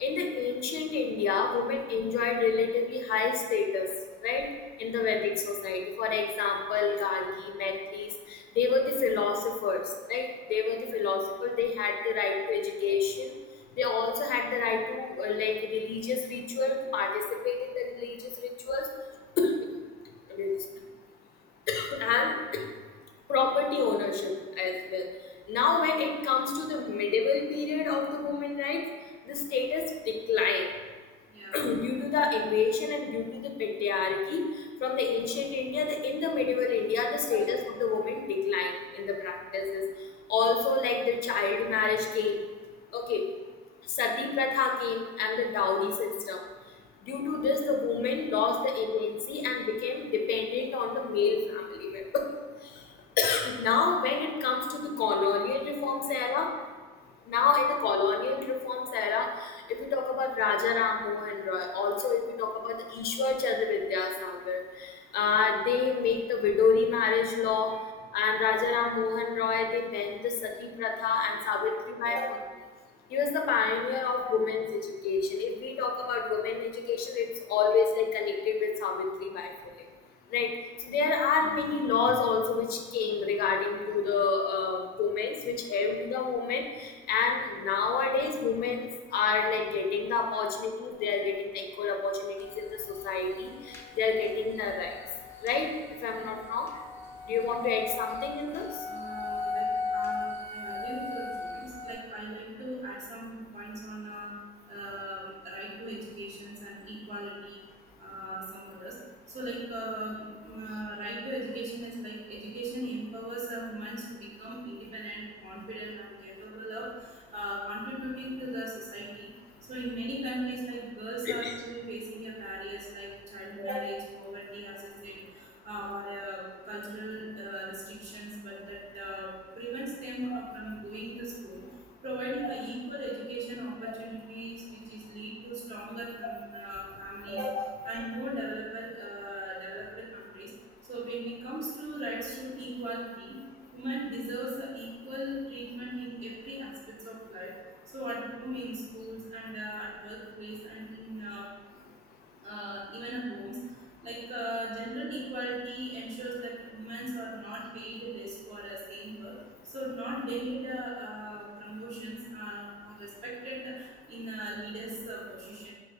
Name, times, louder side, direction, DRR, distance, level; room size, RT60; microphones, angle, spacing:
voice 1, 0.0-3.9 4.2-4.5 4.8-9.8 10.1-13.3 13.8-18.2 18.4-18.9 19.4-19.6 20.3-20.6 21.7-22.6 23.3-25.1 25.5-28.8 29.3-30.7 31.5-34.5 34.8-39.8 40.3-42.4 42.9-43.2 44.0-46.4 47.1-52.3 53.2-56.5 57.3-59.5 59.9-67.7 68.1-72.2 73.1-79.5 80.3-80.5 80.9-92.8 93.0-95.0 95.4-95.7 96.0-96.7 97.3-98.7 121.3-121.5 133.8-133.9 137.6-137.7, left 5 dB, 65° left, 3 dB, 0.5 m, -28 dB
sound 1, 92.4-101.9, left 4 dB, 15° left, 0.5 m, -37 dB
voice 2, 98.9-104.3 104.7-107.6 108.0-108.9 109.3-114.0 114.4-119.3 119.7-129.3 129.6-131.6 132.0-137.5 137.8-140.5 140.9-143.4 143.7-146.7 147.0-147.5 147.9-151.5 152.4-153.6 154.0-159.3 159.7-165.7, right 1 dB, 40° right, -6 dB, 1.3 m, -39 dB
2.7 x 2.6 x 3.6 m, 1.4 s
cardioid pair, 110°, 17 cm